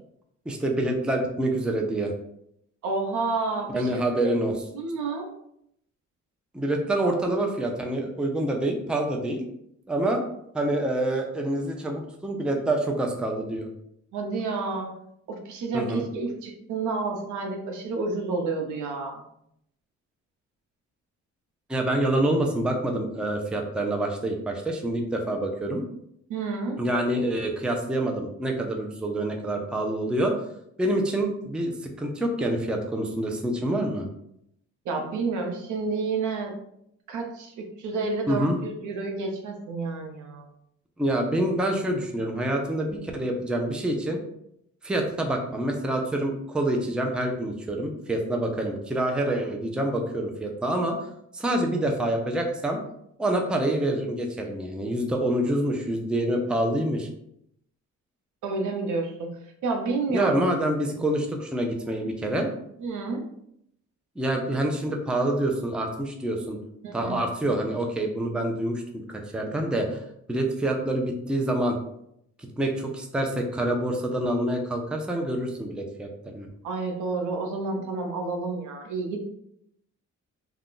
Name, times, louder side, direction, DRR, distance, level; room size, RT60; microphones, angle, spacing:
voice 1, 0.5-2.1 3.7-4.5 6.5-9.4 9.9-10.2 10.5-13.7 15.7-16.0 21.7-25.8 26.8-30.4 30.8-34.1 38.3-38.6 41.0-44.2 44.8-52.8 53.2-57.1 60.1-62.5 64.2-66.6 66.9-70.0 70.3-71.8 72.6-76.5, right 1 dB, 5° right, 2 dB, 0.4 m, -27 dB
voice 2, 2.8-4.0 4.7-5.3 7.0-7.1 14.1-14.9 15.3-19.2 26.3-26.8 34.8-36.5 37.1-40.5 58.4-59.3 59.6-60.4 60.9-61.0 62.8-63.2 66.8-67.3 76.6-79.2, right 3 dB, 75° right, 2 dB, 0.8 m, -30 dB
2.4 x 2.3 x 3.6 m, 0.74 s
cardioid pair, 90°, 30 cm